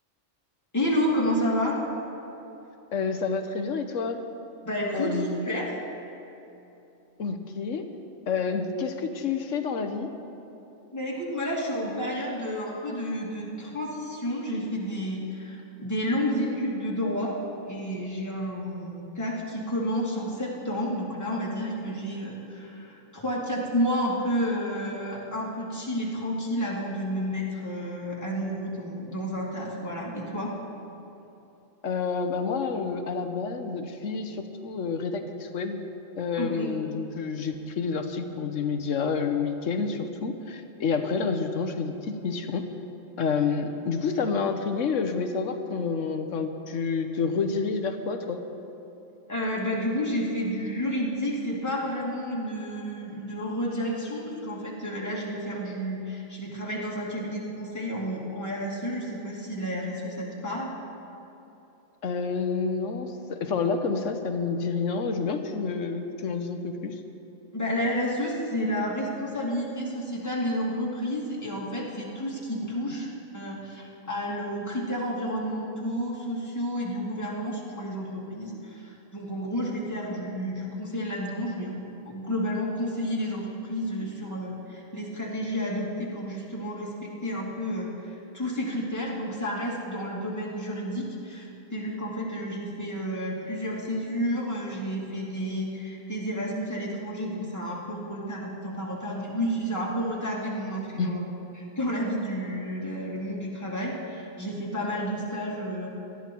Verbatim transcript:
Hello, comment ça va? Euh, ça va très bien et toi? Bah écoute, Euh, super. ok. Euh, qu'est-ce que tu fais dans la vie? Bah écoute, moi là, je suis en période de, un peu de, de transition. J'ai fait des, des longues études de droit et j'ai un taf qui commence en septembre. Donc là, on va dire que j'ai euh, trois, quatre mois un peu, euh, un peu chill et tranquille avant de me mettre euh, à nouveau dans, dans un taf. Voilà. Et toi? Euh, bah moi, euh, à la base, je suis surtout euh, rédactrice web. Ok. Euh, donc, euh, j'écris des articles pour des médias euh, le week-end surtout. Et après, le reste du temps, je fais des petites missions. Euh, du coup, ça m'a intriguée. Je voulais savoir ton, enfin, tu te rediriges vers quoi, toi? Euh, bah, du coup, j'ai fait du juridique. C'est pas vraiment une, une redirection, puisqu'en fait, euh, là, je vais faire du, je vais travailler dans un cabinet de conseil en, en R S E. Je sais pas si la R S E, ça te parle. Euh, non, ça- enfin là, comme ça, ça me dit rien. Je veux bien que tu me, tu m'en dises un peu plus. Bah, la R S E, c'est la responsabilité sociétale des entreprises. Et en fait, c'est tout ce qui touche euh, à le- aux critères environnementaux, sociaux et de gouvernance pour les entreprises. Donc, en gros, je vais faire du, du conseil là-dedans. Je vais globalement conseiller les entreprises euh, sur euh, les stratégies à adopter pour justement respecter un peu euh, tous ces critères. Donc, ça reste dans le domaine juridique. C'est juste qu'en fait, euh, j'ai fait euh, plusieurs césures, euh, j'ai fait des, des Erasmus à l'étranger, donc ça a un peu retardé, enfin pas retardé, oui, si, ça a un peu retardé mon entrée dans, dans la vie du, le, le monde du travail. J'ai fait pas mal de stages. euh,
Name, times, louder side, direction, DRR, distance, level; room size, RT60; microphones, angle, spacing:
voice 1, 0.7-1.8 4.6-5.7 10.9-17.3 17.7-30.5 36.4-36.7 49.3-60.7 67.5-73.1 73.3-91.5 91.7-101.3 101.5-105.9, equal, 15° left, -5 dB, 2.6 m, -30 dB
voice 2, 2.9-4.2 4.9-5.5 7.2-7.9 8.3-10.1 31.8-35.8 36.2-42.7 43.2-48.4 62.0-67.0 72.6-72.8 101.0-101.1, left 5 dB, 75° left, 7 dB, 1.4 m, -29 dB
19.0 x 13.0 x 4.6 m, 2.9 s
omnidirectional pair, 1.3 m